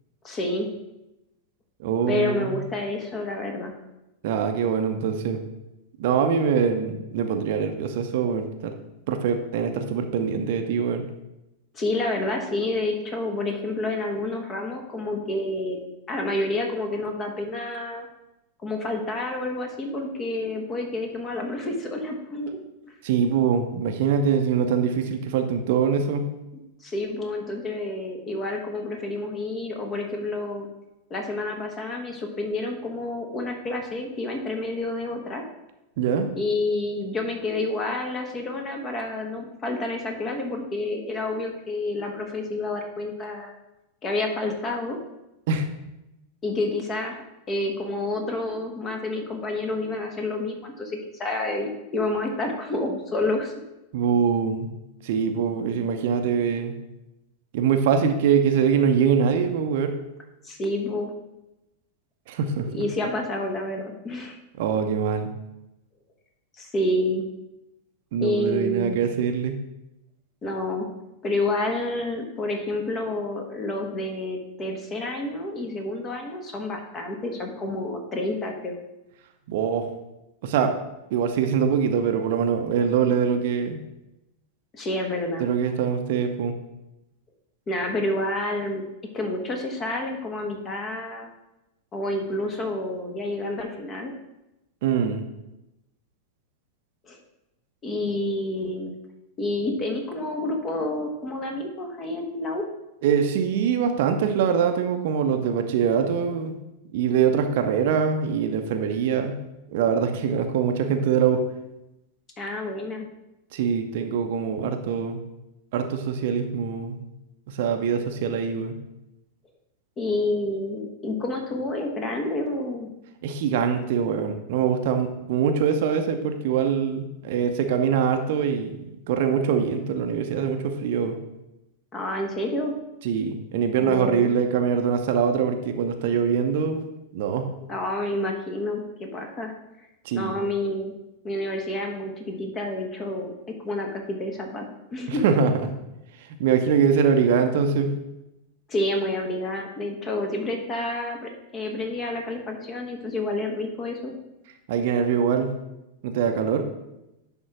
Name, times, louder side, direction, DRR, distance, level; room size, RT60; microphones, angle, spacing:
voice 1, 0.2-0.7 2.1-3.7 11.7-18.1 18.6-22.5 26.8-30.7 31.1-35.4 36.3-43.5 44.0-45.0 46.4-47.2 47.5-53.5 60.4-61.1 62.7-64.4 66.6-67.2 68.2-69.0 70.4-70.9 71.2-78.8 84.7-85.5 87.7-88.8 89.1-91.3 91.9-94.1 97.1-97.2 97.8-98.9 99.4-102.6 112.4-113.1 120.0-122.9 131.9-132.7 133.8-134.3 137.7-139.5 140.1-141.0 141.2-143.3 143.6-144.7 144.9-145.3 148.7-154.2, left 2 dB, 25° left, 3 dB, 1.6 m, -29 dB
voice 2, 1.8-2.6 4.2-5.4 6.0-8.7 9.1-11.0 23.0-26.3 36.0-36.3 45.5-45.7 53.9-54.7 55.0-56.7 57.5-59.9 62.3-62.7 64.6-65.3 68.1-69.6 79.5-79.9 80.4-80.7 81.1-83.8 85.4-86.6 94.8-95.2 103.0-106.6 106.9-109.4 109.7-111.4 113.5-115.2 115.7-117.0 117.5-118.8 123.2-131.2 133.0-136.8 137.1-137.5 140.0-140.3 145.1-145.5 146.2-147.9 154.7-155.5 156.0-156.7, right 7 dB, 50° right, 6 dB, 0.8 m, -23 dB
10.5 x 3.6 x 6.0 m, 0.93 s
figure-of-eight pair, 90°, 0 cm